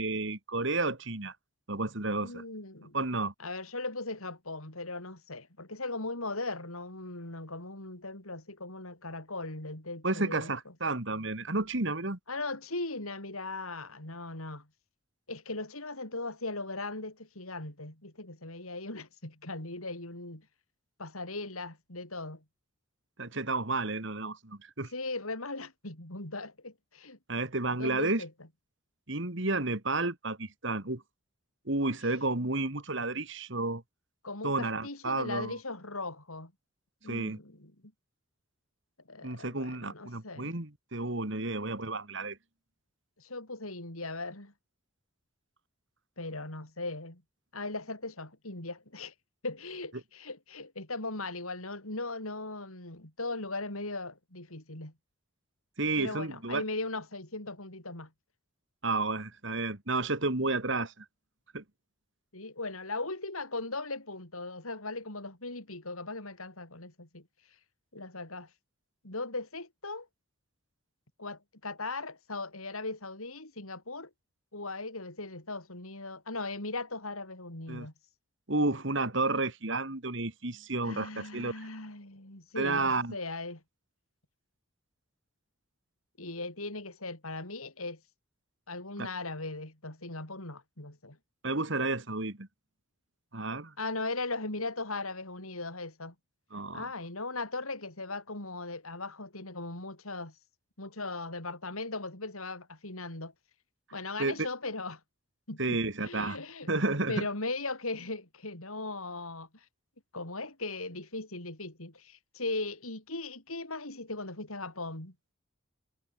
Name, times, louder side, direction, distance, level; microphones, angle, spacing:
voice 1, 0.0-1.3 1.7-2.4 2.9-3.3 10.0-12.2 23.2-24.9 27.3-28.2 29.1-31.0 31.7-33.8 34.4-35.5 37.1-37.4 39.2-42.4 55.8-56.6 58.8-61.1 61.5-61.6 77.7-77.9 78.5-81.5 82.6-83.2 89.0-89.1 91.4-92.5 93.3-93.7 96.5-96.9 104.2-104.5 105.6-106.4 106.7-107.3, right 2 dB, 60° right, 2.3 m, -31 dB
voice 2, 2.2-3.0 3.4-10.5 12.3-14.7 15.3-20.5 21.0-22.4 24.9-27.2 27.8-28.3 34.2-36.5 37.0-37.7 39.1-40.5 43.2-44.5 46.2-47.2 47.5-49.1 49.4-54.9 56.0-58.1 62.3-67.3 67.9-68.5 69.0-70.1 71.2-74.1 74.5-77.9 80.8-83.6 86.2-88.0 88.7-91.2 93.8-96.1 96.7-100.3 100.8-103.3 103.9-105.0 105.5-106.7 107.1-109.5 110.1-115.1, left 2 dB, 85° left, 6.4 m, -38 dB
head